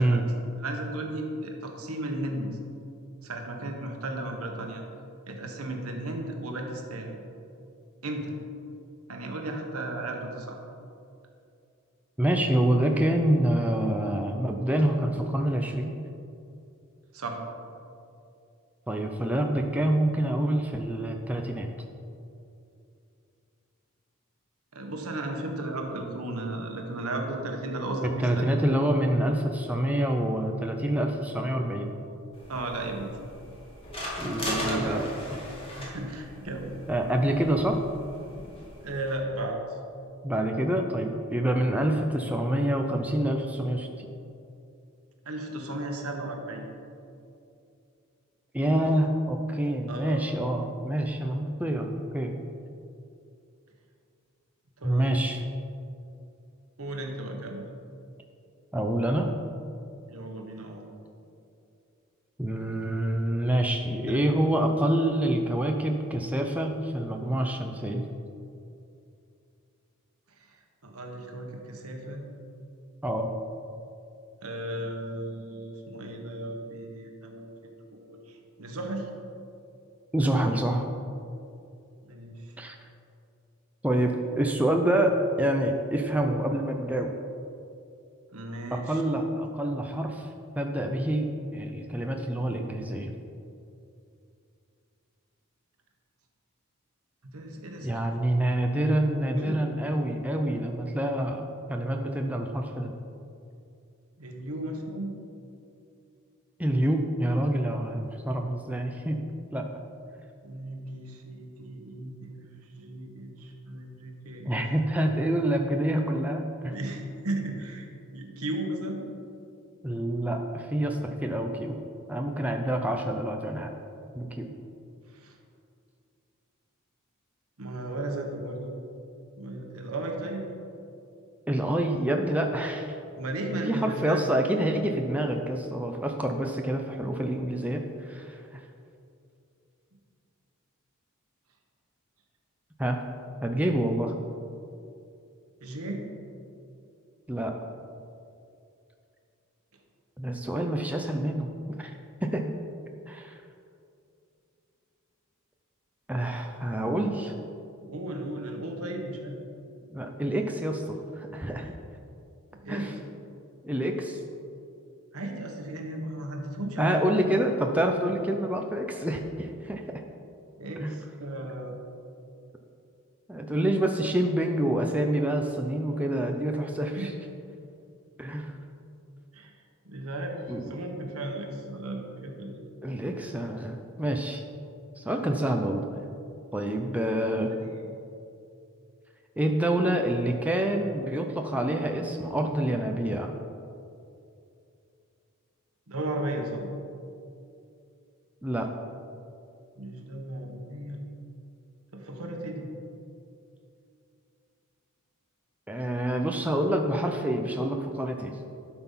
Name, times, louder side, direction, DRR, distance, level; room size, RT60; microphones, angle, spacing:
voice 1, 0.0-2.5 3.2-4.8 5.3-7.1 8.0-8.4 9.1-10.6 17.1-17.4 24.7-28.5 32.5-33.2 34.2-35.4 35.8-36.7 38.8-39.8 45.2-46.7 49.9-50.2 54.8-55.2 56.8-57.6 60.1-60.9 64.1-64.2 70.4-72.3 74.4-79.1 82.0-82.5 88.3-89.0 97.2-98.0 99.4-99.6 104.2-105.2 110.4-112.4 112.7-114.7 116.7-117.9 118.1-119.0 125.1-125.4 127.6-128.8 129.4-130.4 133.2-134.2 145.6-146.1 157.8-159.4 162.5-163.0 165.1-167.0 170.6-171.8 177.0-177.1 179.3-179.5 179.8-182.6 187.5-188.0 195.9-196.7 199.8-201.1 201.9-202.7, right 1 dB, 80° right, 2 dB, 1.4 m, -35 dB
voice 2, 12.2-16.0 18.9-21.7 28.0-31.9 34.2-35.0 36.9-37.8 40.2-44.1 48.5-52.3 54.8-55.4 58.7-59.3 62.4-68.0 73.0-73.3 80.1-80.9 82.6-82.8 83.8-87.1 88.7-90.3 90.6-93.1 97.8-102.9 106.6-109.2 109.5-109.6 114.4-116.7 119.8-121.8 122.1-123.7 124.1-124.5 131.5-133.0 133.7-138.6 142.8-143.0 143.4-144.1 147.3-147.5 150.2-151.5 151.8-151.9 152.2-152.5 153.1-153.3 156.1-157.3 159.9-161.7 162.7-163.0 163.6-164.2 166.8-169.8 170.8-170.9 173.3-177.1 178.2-178.6 180.5-180.6 182.8-184.4 185.0-185.9 186.5-187.5 189.4-193.3 198.4-198.7 205.7-208.4, right 1 dB, 5° right, 3 dB, 0.6 m, -27 dB
sound 1, 32.3-39.1, left 1 dB, 25° left, 2.4 m, -38 dB
12.0 x 6.0 x 5.7 m, 2.5 s
head